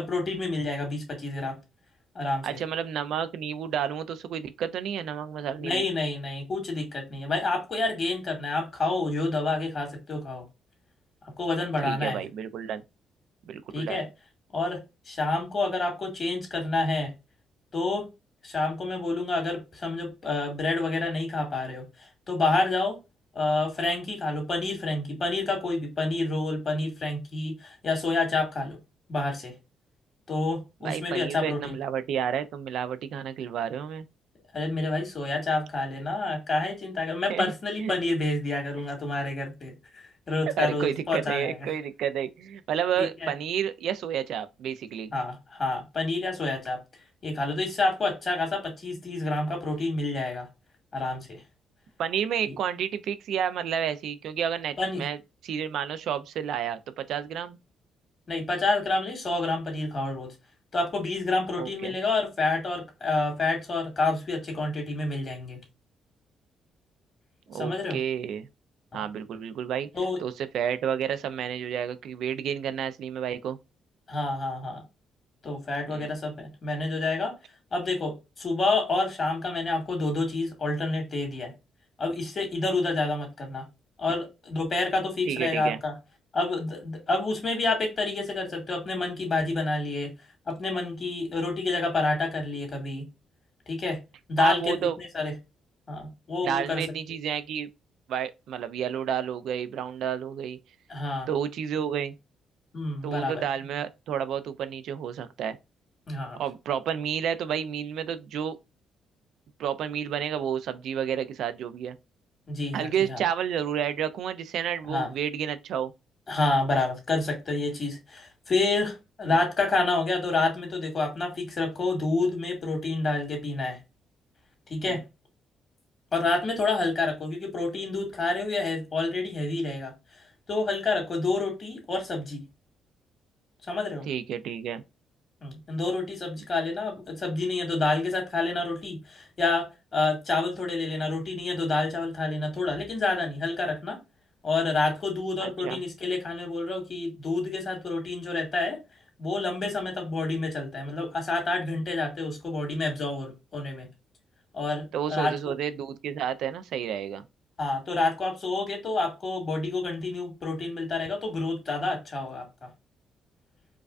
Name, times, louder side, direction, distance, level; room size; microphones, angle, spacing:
voice 1, 0.0-1.6 2.2-2.6 5.6-10.4 11.4-12.2 13.7-14.1 14.5-14.8 15.1-17.1 17.7-18.1 18.4-21.8 22.3-23.0 23.4-28.8 29.1-29.5 30.3-31.8 34.5-41.6 43.0-43.3 45.1-46.8 47.2-50.5 50.9-51.4 52.5-52.6 54.8-55.0 58.3-60.3 60.7-65.6 67.6-68.0 68.9-69.0 69.9-70.2 74.1-74.8 75.4-77.3 77.7-81.5 82.0-83.7 84.0-85.9 86.3-90.1 90.5-93.0 93.7-94.0 94.3-95.3 95.9-96.8 100.9-101.3 102.7-103.4 106.1-106.4 112.5-113.2 114.9-115.1 116.3-123.8 124.7-125.0 126.1-129.9 130.5-132.4 133.7-134.1 135.4-144.0 144.4-148.8 149.2-153.9 154.5-155.3 157.6-162.7, left 2 dB, 40° left, 1.9 m, -28 dB
voice 2, 2.4-5.8 11.8-12.8 13.5-14.0 30.8-34.0 37.3-37.5 37.8-37.9 40.6-45.1 52.0-55.2 55.4-57.6 61.6-62.0 67.5-68.5 68.9-69.9 70.2-73.6 75.9-76.1 85.3-85.8 94.4-95.0 96.4-97.7 98.1-100.6 101.3-102.2 103.0-105.6 106.4-108.6 109.6-112.0 112.7-115.9 124.8-125.0 134.1-134.8 145.4-145.8 154.9-157.2, right 8 dB, 75° right, 0.4 m, -30 dB
4.7 x 2.3 x 2.4 m
cardioid pair, 90°, 0 cm